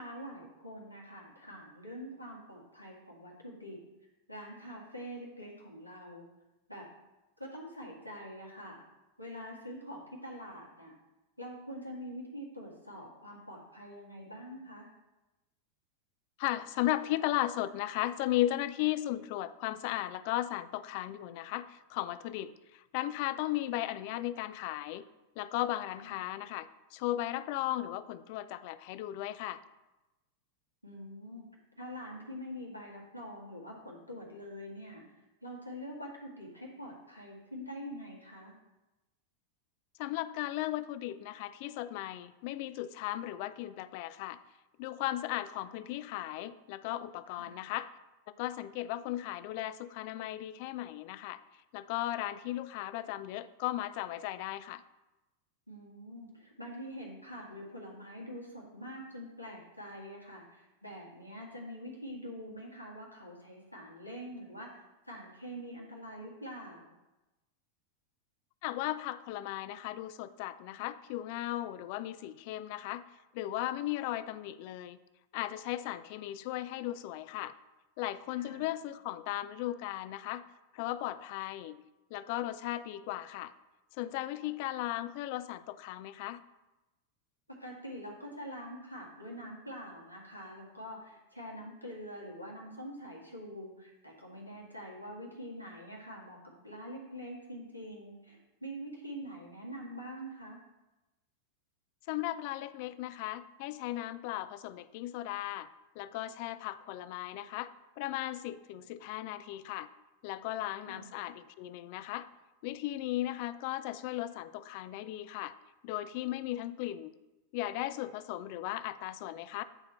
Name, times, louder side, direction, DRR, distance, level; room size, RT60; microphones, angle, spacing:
voice 1, 0.0-3.8 4.3-6.3 6.7-6.9 7.4-8.8 9.2-10.9 11.4-14.9 26.0-26.2 30.8-31.5 31.8-35.0 35.4-38.5 47.3-47.6 55.7-64.8 65.1-66.9 78.3-78.7 87.5-100.6 110.8-111.2, equal, 90° left, -3 dB, 1.7 m, -45 dB
voice 2, 16.4-25.0 25.4-29.6 40.0-44.4 44.8-47.9 48.4-51.4 51.7-54.8 68.6-73.1 73.3-75.0 75.3-77.5 78.0-80.5 80.7-81.9 82.1-83.5 84.0-86.4 102.1-105.7 106.0-107.7 108.0-109.9 110.2-112.3 112.6-115.5 115.8-117.1 117.5-119.6, left 14 dB, 45° left, 15 dB, 0.4 m, -36 dB
9.7 x 4.3 x 4.4 m, 1.0 s
figure-of-eight pair, 90°, 0 cm